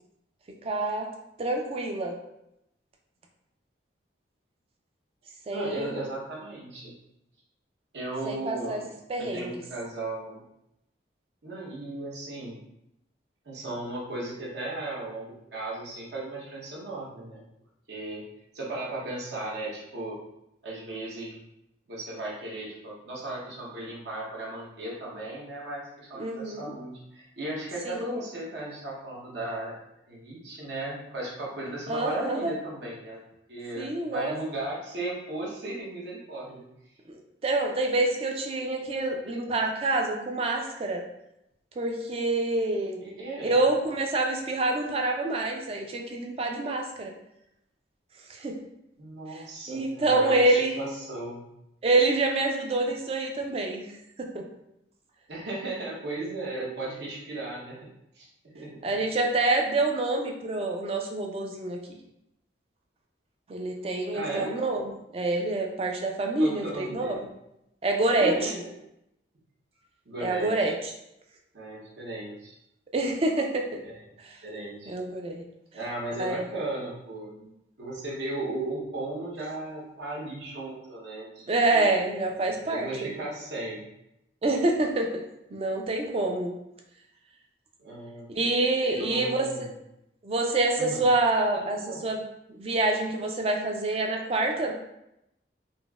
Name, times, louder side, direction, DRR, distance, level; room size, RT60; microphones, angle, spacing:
voice 1, 0.6-1.1 1.4-2.1 5.5-6.0 8.2-8.8 9.1-9.5 26.1-26.7 27.8-28.0 31.9-32.5 33.8-34.3 37.1-41.0 41.8-43.0 43.4-47.1 48.3-48.5 49.3-50.9 51.8-53.9 54.2-54.4 58.8-61.8 63.5-67.2 67.8-68.5 70.2-70.9 72.9-73.8 74.2-74.4 74.9-75.4 76.2-76.4 81.5-83.1 84.4-85.2 85.5-86.5 88.3-89.7 90.2-92.2 92.5-94.7, right 2 dB, 30° right, 2 dB, 0.3 m, -27 dB
voice 2, 5.5-7.0 7.9-8.9 9.2-10.4 11.4-12.6 13.5-17.4 17.9-18.2 18.5-20.2 20.6-21.4 21.9-29.7 30.1-33.2 33.5-36.7 43.0-43.5 49.0-51.5 55.3-57.9 58.2-58.9 64.1-64.5 66.4-67.2 68.2-68.6 70.1-70.7 71.5-72.6 73.8-74.0 74.4-74.9 75.7-77.3 77.8-81.4 81.7-81.9 82.7-83.8 87.8-88.3 88.9-89.7 90.8-91.0 91.9-92.0, right 2 dB, 65° right, -4 dB, 0.8 m, -36 dB
4.0 x 2.0 x 2.3 m, 0.84 s
head